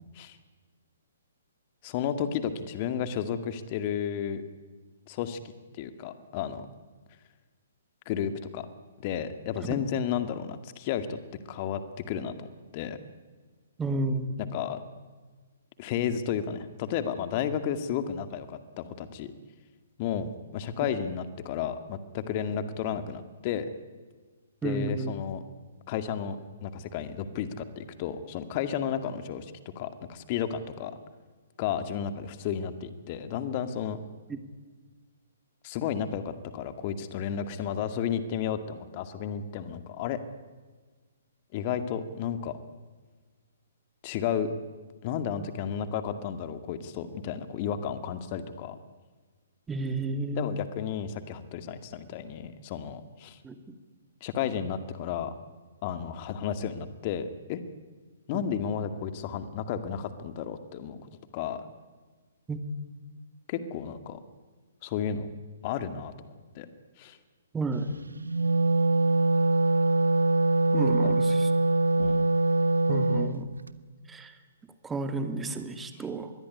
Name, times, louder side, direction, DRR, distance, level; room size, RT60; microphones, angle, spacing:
voice 1, 1.8-4.4 5.1-5.4 5.7-6.7 8.1-8.7 9.0-11.2 11.5-12.5 12.7-13.0 14.5-14.8 15.8-19.3 20.0-23.7 24.6-25.4 25.9-30.9 31.6-34.0 35.6-40.2 41.5-42.6 44.0-44.5 45.0-48.8 50.4-53.4 54.2-55.3 55.8-57.6 58.3-61.6 63.5-64.2 64.8-65.3 65.6-66.1 66.5-66.7 67.0-67.2 71.0-71.1 72.0-72.3, left 8 dB, 35° left, 10 dB, 2.2 m, -32 dB
voice 2, 13.8-14.6 20.8-20.9 24.6-25.1 34.3-34.4 49.7-50.6 53.4-53.8 58.3-58.4 62.5-62.6 67.5-68.0 70.7-71.5 72.9-73.5 74.1-74.4 74.8-76.3, right 2 dB, 10° right, 8 dB, 2.3 m, -32 dB
Wind instrument woodwind instrument, 68.2-73.3, right 3 dB, 75° right, 1.2 m, -23 dB
25.5 x 21.5 x 9.8 m, 1.4 s
figure-of-eight pair, 125°, 0 cm